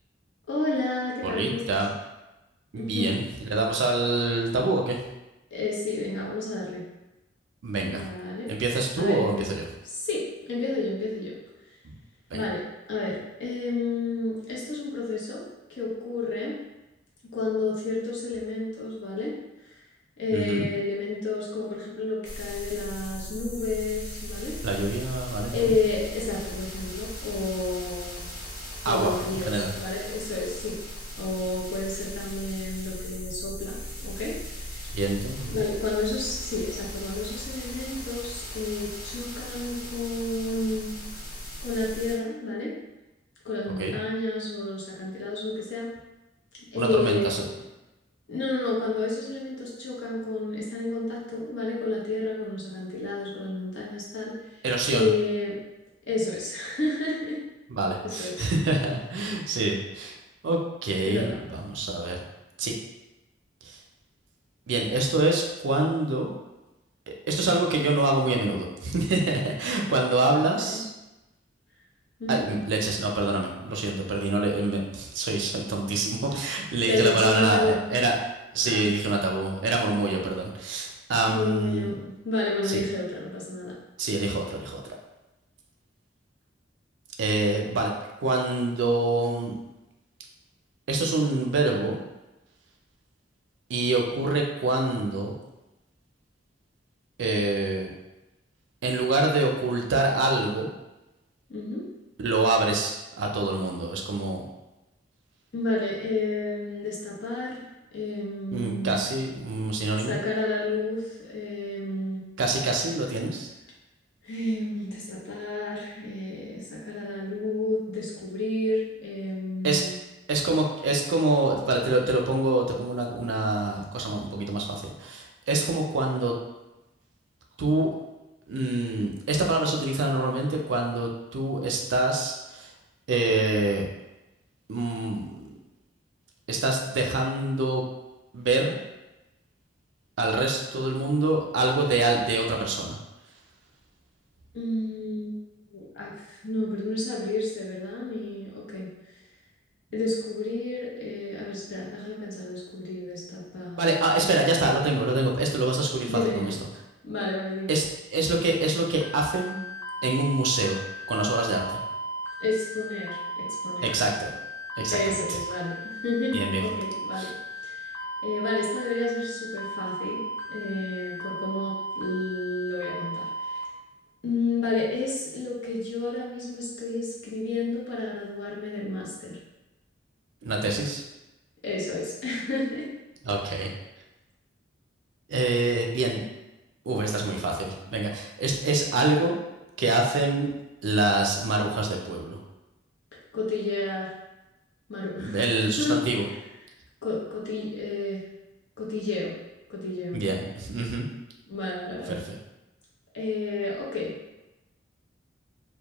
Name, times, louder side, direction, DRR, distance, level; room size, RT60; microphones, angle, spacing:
voice 1, 0.5-1.8 2.8-3.2 5.5-6.8 7.8-8.5 9.0-9.5 9.8-11.3 12.3-15.4 15.7-16.5 17.3-19.3 20.2-24.6 25.5-28.2 28.8-30.8 31.2-34.7 35.5-40.9 41.6-42.7 43.4-45.9 46.7-47.4 48.3-54.3 54.9-55.6 56.1-57.4 58.0-58.5 61.0-61.4 70.6-70.8 72.2-72.5 76.8-77.8 78.6-78.9 81.3-83.7 101.5-101.9 105.5-107.7 107.9-109.0 110.1-112.2 114.2-120.0 144.5-145.4 145.7-148.9 149.9-153.8 154.2-154.6 156.1-156.6 157.0-157.8 162.4-163.9 164.9-167.3 167.6-167.8 168.2-170.2 170.5-173.6 174.2-179.4 181.6-182.9 193.3-194.1 194.9-196.0 197.0-198.2 198.8-199.3 199.7-200.2 201.5-202.2 203.1-204.1, left 2 dB, 80° left, -4 dB, 0.7 m, -30 dB
voice 2, 1.2-1.9 2.7-5.0 7.6-8.0 8.5-9.7 11.8-11.9 12.3-12.4 20.3-20.7 24.6-25.7 28.8-29.7 34.9-35.6 43.8-43.9 46.7-47.4 54.6-55.1 57.7-60.1 60.4-62.2 62.6-62.7 63.7-63.8 64.7-66.4 67.3-70.9 72.3-78.2 78.5-81.9 82.7-82.8 84.0-84.8 87.2-87.9 88.2-89.5 90.9-92.0 93.7-95.4 97.2-97.9 98.8-100.7 102.2-104.4 108.5-110.2 112.4-113.5 119.6-119.8 120.3-126.3 127.6-127.9 128.5-132.7 133.1-133.9 134.7-135.3 136.5-137.8 138.3-138.8 140.2-143.0 153.8-156.1 156.3-156.5 157.7-157.8 158.1-159.6 160.0-160.8 161.1-161.6 163.8-164.3 164.8-165.4 166.3-166.6 167.2-167.3 180.4-181.0 183.3-183.7 185.3-186.2 186.9-189.3 189.8-190.5 190.8-192.4 195.2-196.3 200.1-201.1 202.1-202.4, right 2 dB, 90° right, 1 dB, 0.4 m, -26 dB
sound 1, 22.2-42.1, equal, 45° left, 0.7 m, -38 dB
sound 2, 159.0-173.6, right 1 dB, 15° left, 0.3 m, -35 dB
2.2 x 2.1 x 2.9 m, 0.99 s
head